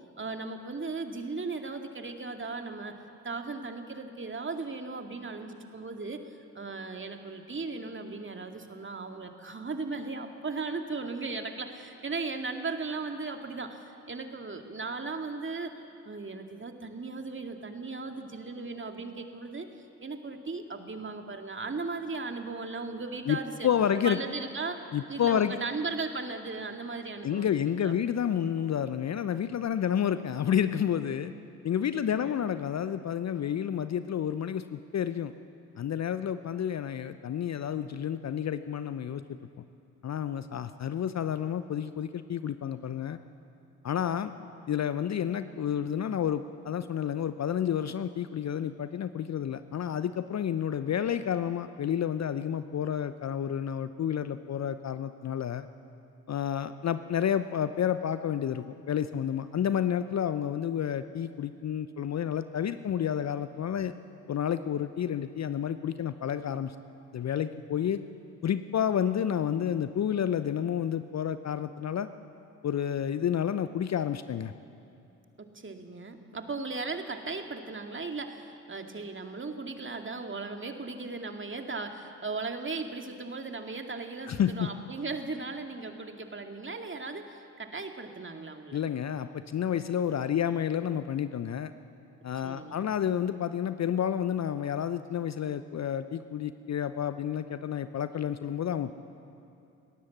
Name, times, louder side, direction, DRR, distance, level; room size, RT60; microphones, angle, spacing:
voice 1, 0.2-3.0 3.2-15.7 16.0-19.7 20.0-23.7 24.0-24.8 25.1-28.0 31.9-32.4 75.4-88.8 92.4-92.9, right 3 dB, 25° right, 5 dB, 2.3 m, -37 dB
voice 2, 23.6-24.2 24.9-25.6 27.2-31.3 31.6-35.3 35.8-39.4 40.0-43.2 43.8-44.3 44.7-55.7 56.3-63.9 64.3-66.7 67.1-68.0 68.4-72.1 72.6-74.5 84.3-84.7 88.7-91.7 92.2-99.0, left 9 dB, 35° left, 12 dB, 0.8 m, -30 dB
20.5 x 17.5 x 7.3 m, 2.7 s
figure-of-eight pair, 45°, 45 cm